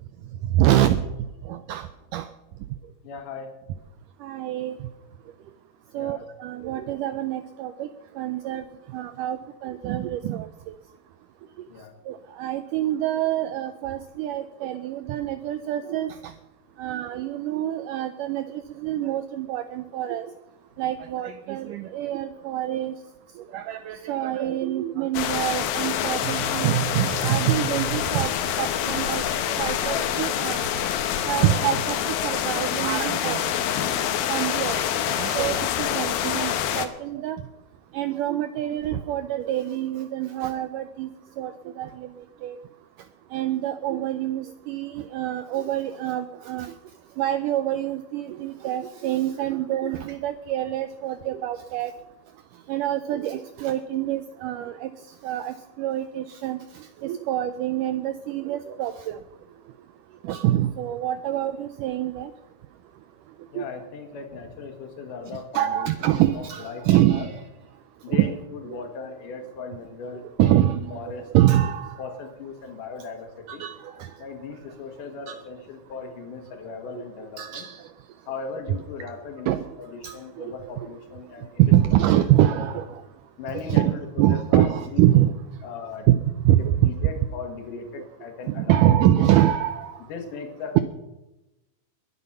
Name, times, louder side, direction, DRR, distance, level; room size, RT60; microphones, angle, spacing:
voice 1, 0.5-1.0 1.5-1.9 2.1-2.3 4.2-4.8 5.9-7.9 8.2-8.6 8.9-10.7 12.1-16.3 16.8-20.3 20.8-23.0 23.5-28.3 28.6-29.2 29.5-30.7 31.3-32.0 32.2-33.4 34.3-37.4 37.9-41.1 41.4-42.1 42.4-42.6 43.3-46.7 47.2-51.9 52.7-54.9 55.2-59.2 60.2-62.3 63.6-63.7 65.5-67.4 68.1-68.3 68.7-68.8 70.4-72.0 73.5-74.1 75.3-75.4 77.4-77.9 79.5-79.6 80.0-80.9 81.6-83.0 83.7-85.3 86.1-86.9 88.5-90.0 90.8-90.9, right 13 dB, 90° right, 11 dB, 1.8 m, -25 dB
voice 2, 3.0-3.5 5.9-6.2 11.7-11.9 63.5-67.3 68.0-70.6 70.9-71.2 72.0-73.6 74.2-77.7 78.3-81.6 83.4-85.1 85.6-86.1 86.8-89.3 90.1-90.8, left 5 dB, 60° left, 4 dB, 3.2 m, -38 dB
sound 1, 25.1-36.9, left 10 dB, 75° left, 2.8 m, -26 dB
21.5 x 8.4 x 5.7 m, 0.99 s
omnidirectional pair, 4.4 m